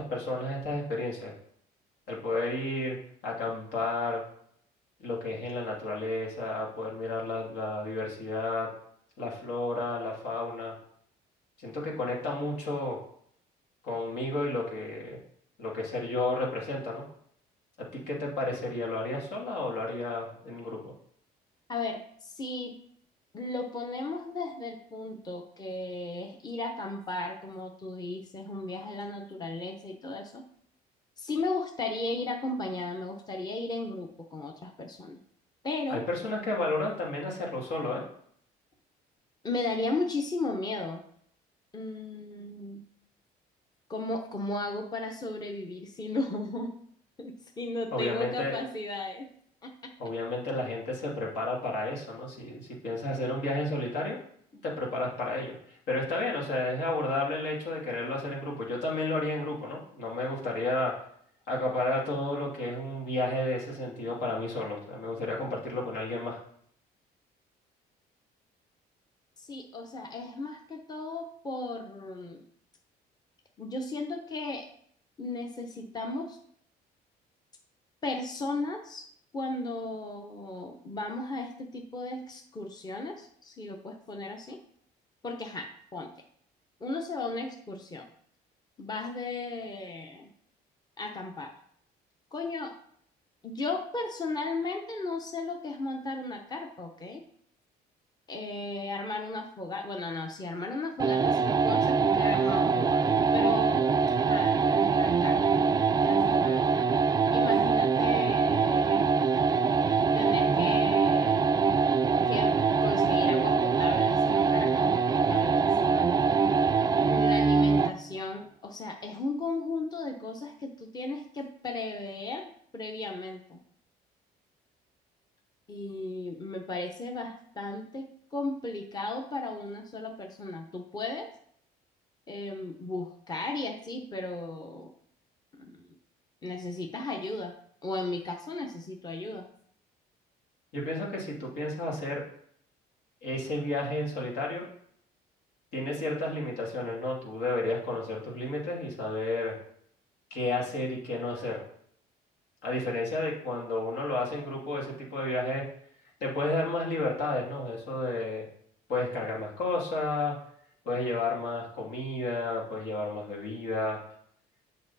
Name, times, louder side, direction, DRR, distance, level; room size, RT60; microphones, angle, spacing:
voice 1, 0.0-1.3 2.1-3.0 3.2-4.2 5.0-8.7 9.2-10.7 11.6-13.0 13.8-15.2 15.6-17.0 18.1-20.9 35.9-38.0 47.9-48.6 50.0-54.2 54.6-55.6 55.9-60.9 61.5-66.4 140.7-142.2 143.2-144.6 145.7-149.5 150.3-151.6 152.6-155.6 156.2-158.4 158.9-160.4 160.8-164.0, left 2 dB, 80° left, -3 dB, 2.6 m, -32 dB
voice 2, 21.7-22.8 23.3-30.4 31.2-35.2 35.6-36.0 39.4-41.0 41.7-42.8 43.9-46.7 47.2-49.3 49.6-49.7 69.4-72.4 73.6-74.7 75.2-76.4 78.0-79.1 79.3-84.6 85.2-86.1 86.8-88.1 88.8-90.3 91.0-91.5 92.3-92.7 93.4-97.2 98.3-105.6 106.0-106.9 107.3-109.0 110.1-111.5 112.3-116.1 117.1-123.6 125.7-131.3 132.3-134.9 135.6-135.9 136.4-137.5 137.8-139.5, left 2 dB, 25° left, 3 dB, 0.9 m, -35 dB
sound 1, 101.0-118.0, right 5 dB, 25° right, 0.3 m, -24 dB
7.7 x 5.4 x 4.1 m, 0.65 s
cardioid pair, 110°, 17 cm